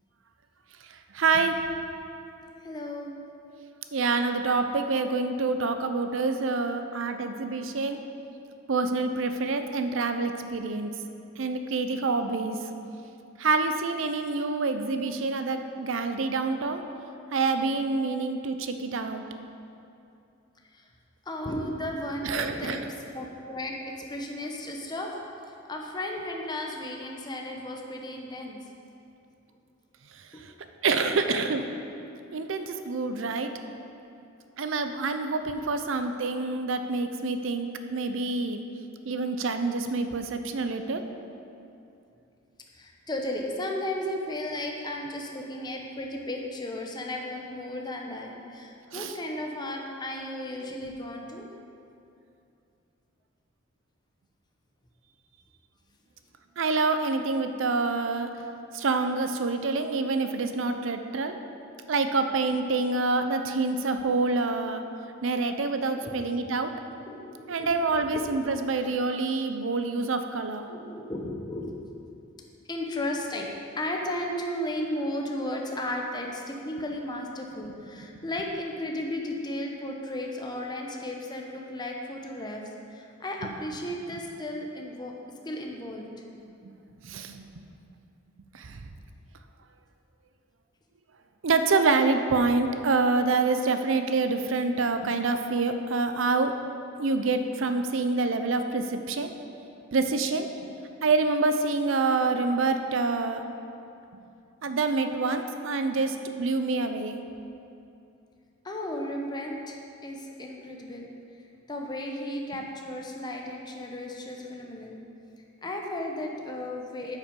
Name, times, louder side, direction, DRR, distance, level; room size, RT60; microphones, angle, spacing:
voice 1, 1.1-1.6 3.9-8.0 8.7-10.9 11.4-12.6 13.4-16.8 17.3-19.2 22.2-22.8 30.8-31.7 32.3-33.5 34.6-38.6 39.1-41.0 48.9-49.1 56.6-58.3 58.7-61.3 61.9-64.8 65.2-66.7 67.5-70.7 87.0-87.4 88.5-88.8 91.4-96.5 97.0-99.3 99.9-100.5 101.0-103.4 104.6-107.2, right 3 dB, 70° right, 8 dB, 0.6 m, -27 dB
voice 2, 2.6-3.2 20.7-20.9 21.3-22.8 23.1-25.1 25.7-28.6 42.7-51.5 65.3-65.6 66.0-66.3 67.0-68.2 70.7-71.7 72.7-73.5 73.8-82.6 82.9-85.1 85.4-86.1 108.6-111.1 111.7-115.0 115.6-117.2, left 1 dB, 20° left, 0 dB, 0.8 m, -34 dB
8.8 x 5.8 x 5.2 m, 2.6 s
head